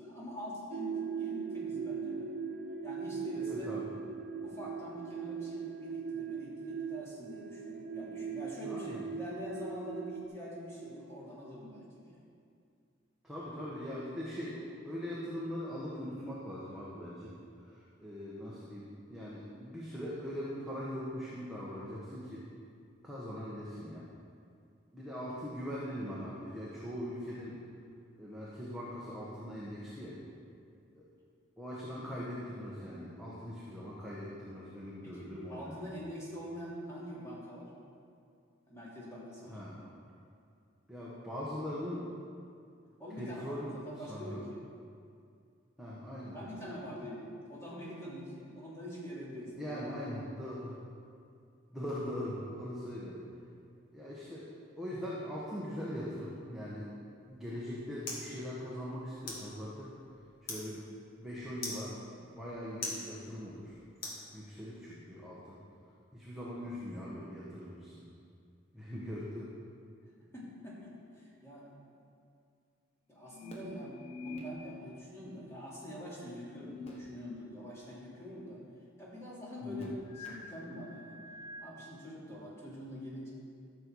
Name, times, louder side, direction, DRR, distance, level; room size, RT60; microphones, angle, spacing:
voice 1, 0.0-2.3 2.8-3.7 4.4-12.2 35.0-37.7 38.7-39.6 43.0-44.6 46.3-49.7 70.3-71.8 73.1-78.6 79.0-81.2 81.6-83.3, equal, 15° left, -8 dB, 2.7 m, -45 dB
sound 1, 0.7-10.3, right 6 dB, 45° right, 0.5 m, -39 dB
voice 2, 3.4-3.9 8.7-9.1 13.2-22.4 23.0-24.1 24.9-27.6 28.2-30.2 30.9-31.0 31.6-35.9 39.5-39.9 40.9-42.1 43.2-44.4 45.8-46.3 49.6-50.8 51.7-53.2 53.9-54.4 54.8-56.9 57.3-59.9 60.4-60.8 61.2-61.9 62.2-63.8 64.3-65.6 66.1-68.1 68.7-69.5 79.6-79.9, equal, ahead, -8 dB, 1.3 m, -41 dB
sound 2, 57.2-64.8, left 2 dB, 45° left, 2.2 m, -46 dB
sound 3, 73.2-74.5 76.5-77.5 77.8-77.9 79.3-81.6, left 3 dB, 30° left, 1.1 m, -46 dB
13.5 x 6.9 x 4.7 m, 2.4 s
head